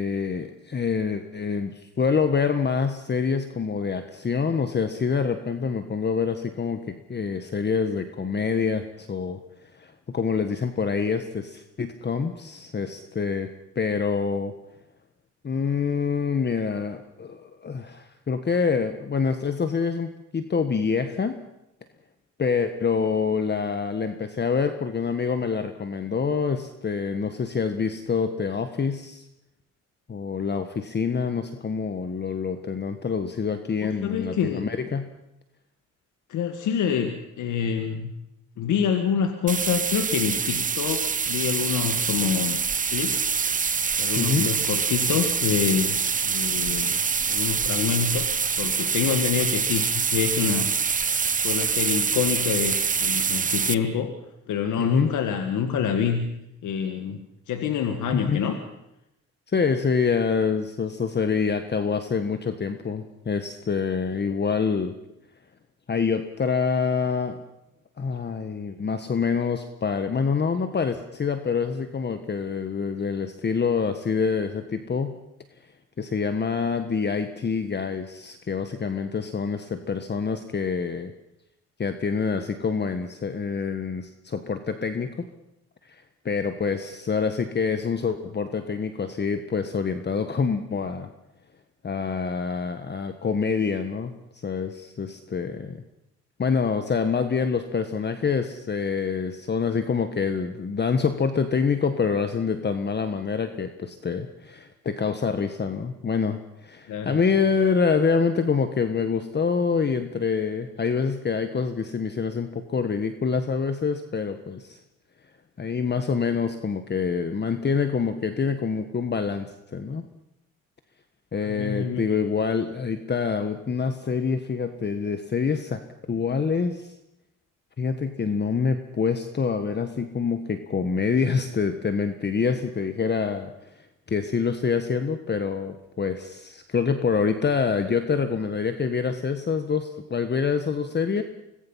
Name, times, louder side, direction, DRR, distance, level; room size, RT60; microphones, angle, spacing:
voice 1, 0.0-13.5 13.7-14.5 15.4-21.4 22.4-29.3 30.1-35.1 44.2-44.5 54.8-55.1 58.1-58.4 59.5-64.9 65.9-67.4 68.0-75.2 76.0-81.1 81.8-85.2 85.8-91.1 91.8-94.1 94.4-95.8 96.4-114.8 115.6-120.0 121.3-125.8 126.1-126.9 127.8-141.2, left 5 dB, 35° left, 8 dB, 1.4 m, -26 dB
voice 2, 33.8-34.7 36.3-38.1 38.6-42.6 42.9-43.7 44.0-46.0 46.2-47.0 47.3-50.7 51.4-54.1 54.5-56.3 56.6-57.2 57.5-58.6 106.9-107.2 121.4-122.0, left 7 dB, 80° left, 6 dB, 1.8 m, -27 dB
sound 1, 39.5-53.7, right 6 dB, 25° right, 0.7 m, -25 dB
25.5 x 20.0 x 5.7 m, 0.86 s
cardioid pair, 90°, 30 cm